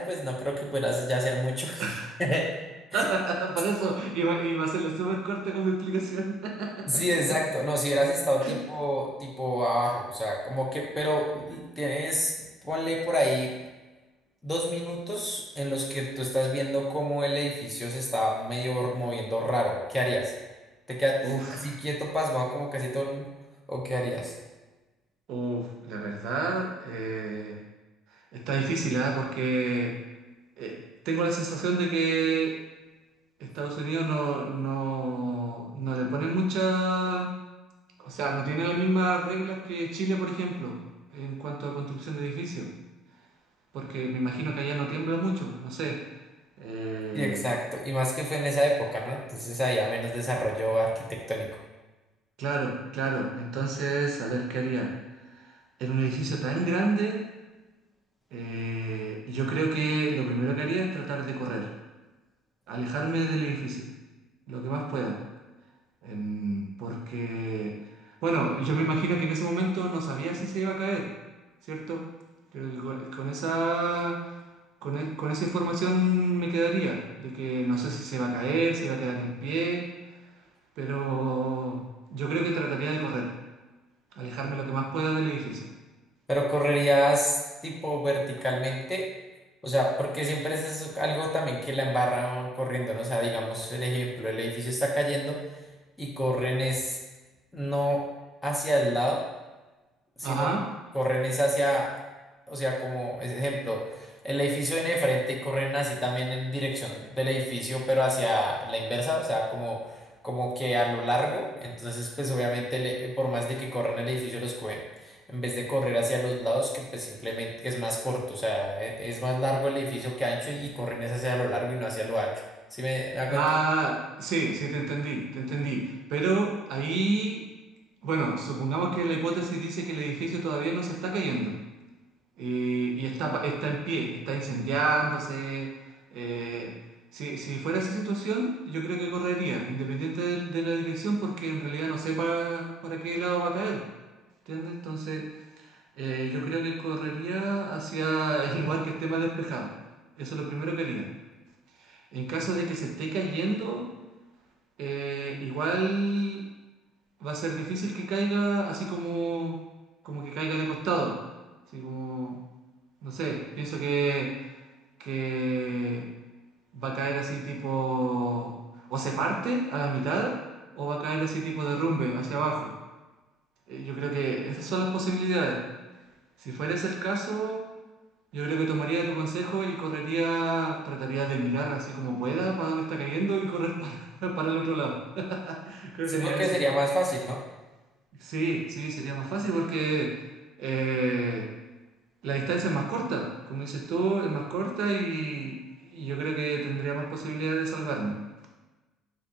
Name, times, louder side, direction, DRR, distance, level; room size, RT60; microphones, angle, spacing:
voice 1, 0.0-1.8 2.2-2.5 2.9-3.1 6.9-12.3 12.6-13.5 14.4-20.3 20.9-21.3 21.6-23.2 23.7-24.3 47.1-51.5 86.3-87.4 87.6-89.1 89.6-95.4 96.0-97.0 97.5-98.0 98.4-99.2 100.2-100.5 100.9-101.9 102.5-122.3 122.7-123.4 186.1-187.4, equal, 10° left, -2 dB, 0.5 m, -28 dB
voice 2, 1.8-2.1 2.9-7.0 8.4-8.6 21.2-21.8 25.3-27.6 28.3-30.0 30.6-32.6 33.4-37.3 38.0-40.8 41.1-42.7 43.7-46.0 46.6-47.4 52.4-54.9 55.8-57.2 58.3-61.7 62.7-63.9 64.5-65.2 66.0-67.8 68.2-71.1 71.7-72.0 72.5-74.2 74.8-79.9 80.8-81.8 82.1-83.3 84.2-85.7 100.2-100.7 123.3-127.4 128.0-131.6 132.4-135.7 136.1-136.8 137.1-143.8 144.5-145.3 145.6-145.7 146.0-149.7 150.2-151.1 151.9-153.9 154.8-156.4 157.2-159.6 160.0-161.2 161.7-162.4 163.0-164.3 165.0-166.1 166.7-170.4 170.8-172.7 173.7-175.6 176.4-177.7 178.3-186.6 188.2-190.1 190.6-191.5 192.2-198.2, right 3 dB, 60° right, 2 dB, 0.5 m, -29 dB
3.7 x 2.6 x 2.7 m, 1.2 s
cardioid pair, 165°, 0 cm